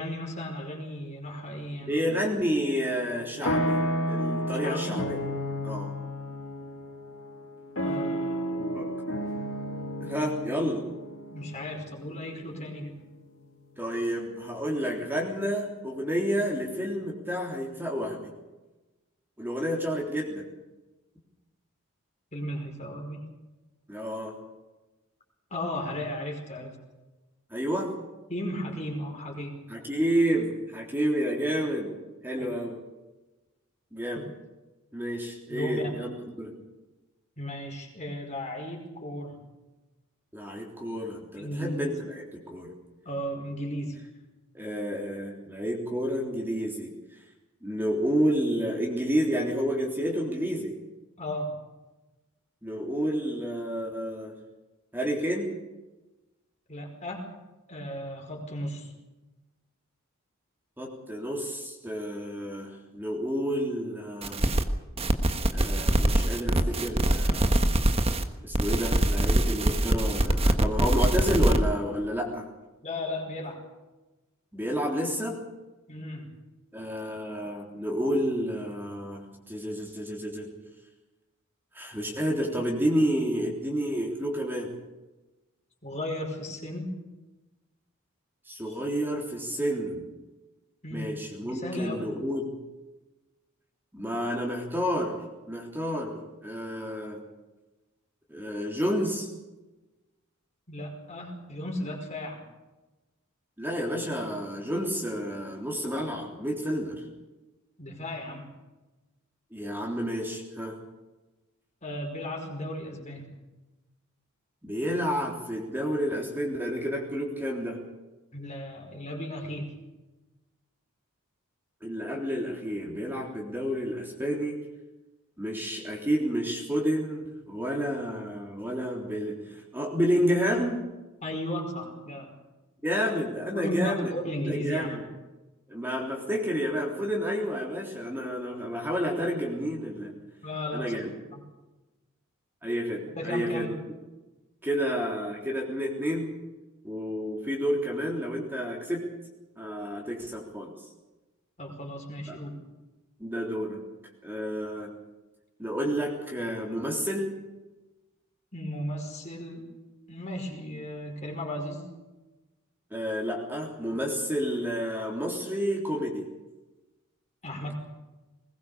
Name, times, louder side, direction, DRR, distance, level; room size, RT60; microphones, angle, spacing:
voice 1, 0.0-2.1 3.4-3.8 4.6-4.9 7.8-8.9 11.3-12.9 22.3-23.2 25.5-26.8 28.3-29.6 31.0-31.1 32.4-32.5 34.1-34.3 35.5-35.9 37.4-39.3 41.4-41.9 43.0-44.0 51.2-51.5 56.7-57.3 57.7-58.9 72.8-73.6 75.9-76.3 85.8-86.9 90.8-91.1 91.4-92.1 100.7-102.4 107.8-108.5 111.8-113.3 118.3-119.7 131.2-132.3 133.5-135.0 140.4-141.0 141.3-141.4 143.1-143.7 151.6-152.5 158.5-159.6 160.1-161.9 167.4-167.7, left 1 dB, 35° left, 1 dB, 5.1 m, -35 dB
voice 2, 1.9-3.8 4.1-5.2 5.6-5.9 8.7-8.9 10.0-10.8 13.8-18.3 19.4-20.5 23.9-24.3 27.5-27.9 29.7-31.9 32.2-32.8 33.9-34.3 34.9-36.5 40.3-42.7 44.5-46.9 47.6-50.7 52.6-54.3 54.9-55.5 60.8-64.4 65.5-67.6 68.4-72.5 74.5-75.4 76.7-80.5 81.7-84.7 88.4-90.0 90.9-92.5 93.9-97.2 98.3-99.3 103.6-107.0 109.5-110.7 114.6-117.8 121.8-124.6 125.4-130.8 132.8-134.1 134.4-135.0 135.7-140.1 140.7-141.1 142.6-143.7 144.6-146.3 146.8-149.0 149.6-150.9 152.3-152.4 153.2-153.8 154.2-154.9 155.6-157.3 162.9-166.3, equal, 10° right, -1 dB, 3.5 m, -30 dB
sound 1, 2.1-2.6 3.0-13.0, equal, 65° left, 2.5 m, -32 dB
sound 2, 64.2-64.6 65.0-68.2 68.5-71.6, right 1 dB, 30° right, 1.4 m, -23 dB
21.0 x 20.5 x 6.9 m, 1.1 s
head